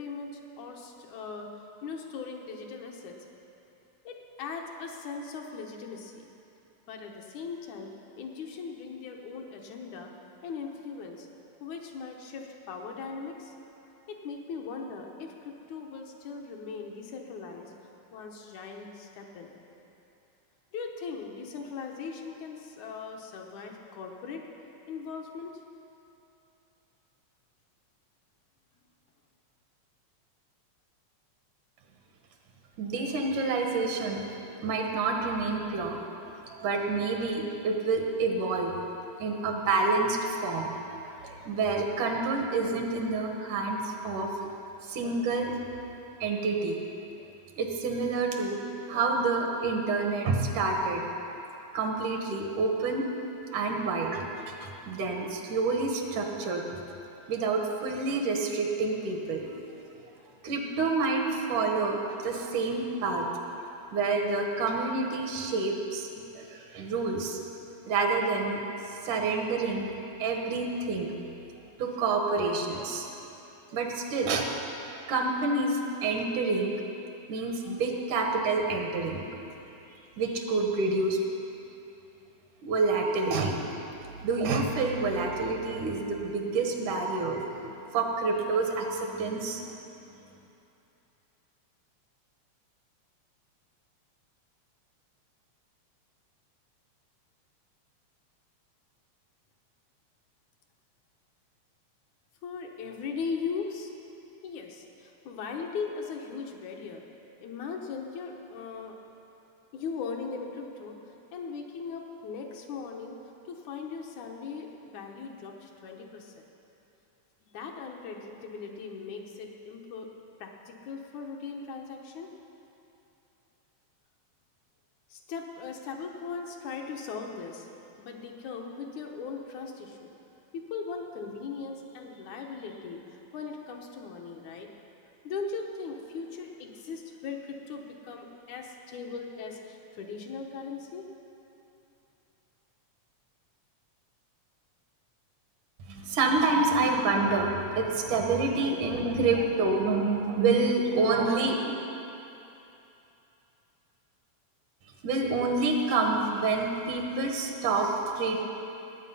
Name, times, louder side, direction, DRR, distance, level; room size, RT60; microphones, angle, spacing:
voice 1, 0.0-1.5 1.8-3.2 4.0-6.2 6.9-7.9 8.2-10.1 10.4-11.3 11.6-13.5 14.1-17.7 18.1-19.6 20.7-24.5 24.9-25.6 102.4-103.9 104.4-107.0 107.4-109.0 109.7-111.0 111.3-113.2 113.5-116.5 117.4-120.1 120.4-122.3 125.1-127.7 128.0-130.2 130.5-134.7 135.2-141.1, left 5 dB, 75° left, 1 dB, 2.4 m, -39 dB
voice 2, 32.8-34.2 34.6-36.0 36.5-38.7 39.2-40.7 41.0-44.3 44.8-45.6 46.2-46.8 47.6-48.6 48.9-51.0 51.7-53.1 53.5-56.6 57.3-59.5 60.4-63.3 63.9-67.4 67.9-68.6 69.0-69.9 70.2-71.1 71.8-73.1 73.7-74.5 75.1-76.8 77.3-79.3 80.2-81.2 82.6-83.6 84.2-89.6 145.9-151.7 155.0-158.4, right 3 dB, 80° right, 2 dB, 2.7 m, -28 dB
18.5 x 8.6 x 5.5 m, 2.9 s
omnidirectional pair, 3.5 m